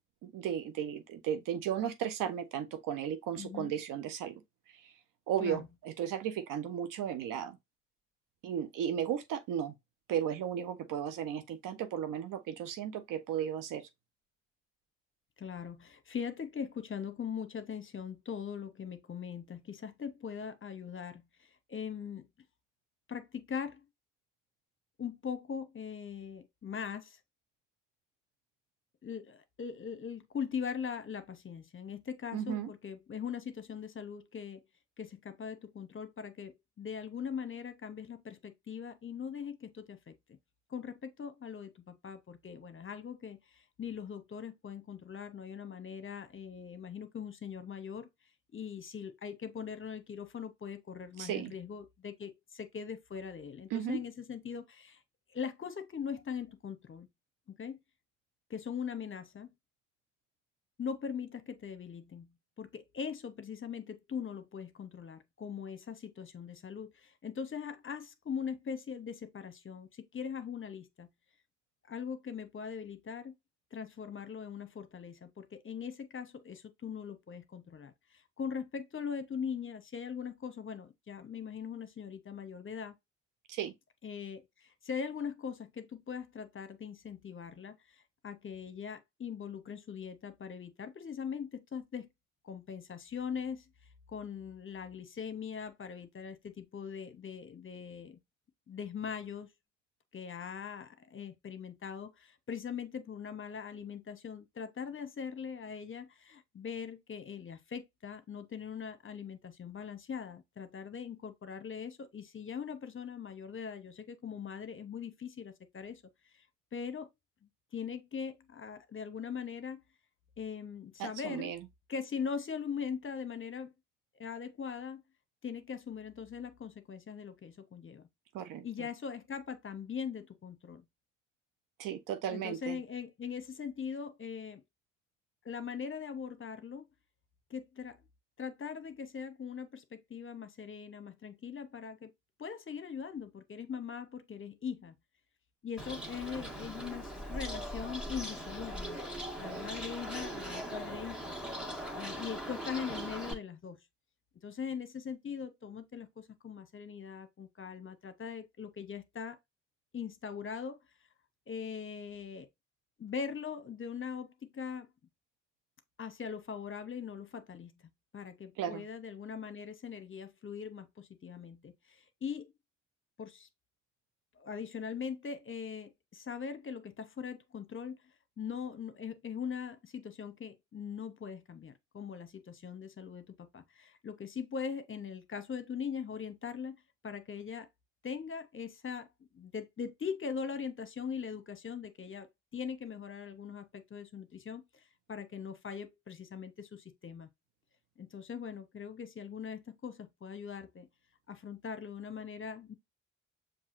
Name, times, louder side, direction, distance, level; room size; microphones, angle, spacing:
voice 1, 0.2-4.4 4.8-4.9 5.3-7.6 8.4-9.7 10.1-13.9 32.3-32.7 51.2-51.5 53.7-54.0 83.5-83.7 121.0-121.7 128.3-128.6 131.8-132.8 168.6-168.8, right 9 dB, 65° right, 0.8 m, -35 dB
voice 2, 3.4-3.7 5.4-5.7 15.4-22.3 23.1-23.8 25.0-27.2 29.0-34.6 35.0-40.4 40.7-48.1 48.5-55.0 55.3-57.1 57.5-57.8 58.5-59.5 60.8-62.3 62.6-71.1 71.9-73.3 73.7-77.9 78.4-82.9 84.0-87.8 88.2-92.1 92.4-93.7 94.1-98.2 98.7-99.5 100.1-116.0 116.7-117.1 117.7-119.8 120.4-121.5 121.9-123.7 124.2-125.0 125.4-128.0 128.6-130.8 132.3-134.6 135.4-136.8 137.5-138.0 138.4-142.1 142.4-144.9 145.6-149.0 149.4-151.4 151.9-153.8 154.4-159.4 159.9-160.8 161.5-162.5 163.0-164.9 166.0-167.7 168.1-172.5 173.2-173.5 174.4-178.0 178.4-186.8 187.0-187.7 188.0-189.1 189.3-194.6 195.1-197.3 198.0-200.9 201.3-202.7, left 7 dB, 35° left, 0.9 m, -41 dB
Bird, 145.8-153.3, equal, 5° right, 1.6 m, -40 dB
7.2 x 2.6 x 2.5 m
hypercardioid pair, 40°, 34 cm